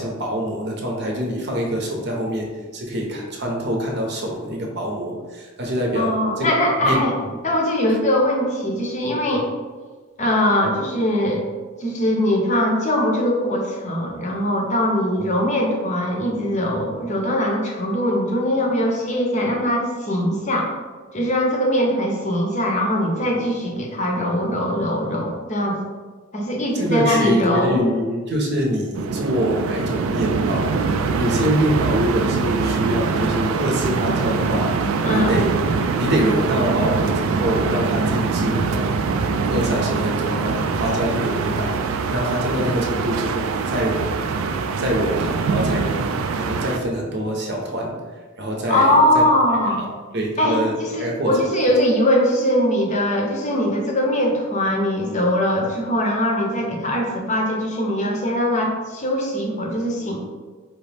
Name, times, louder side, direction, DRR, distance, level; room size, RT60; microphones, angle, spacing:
voice 1, 0.0-6.5 6.8-7.0 7.9-8.0 26.8-35.6 35.9-39.1 39.5-44.2 44.8-48.0 48.4-49.3 49.7-49.9 50.1-51.5, equal, 50° right, -1 dB, 0.7 m, -25 dB
voice 2, 5.9-7.1 7.4-9.5 10.2-11.4 11.8-20.7 21.1-25.8 26.3-27.8 35.0-35.3 48.7-49.9 50.4-60.2, left 1 dB, 35° left, 0 dB, 0.7 m, -21 dB
sound 1, 28.9-46.8, right 5 dB, 75° right, 0.3 m, -23 dB
5.0 x 2.9 x 3.3 m, 1.4 s
head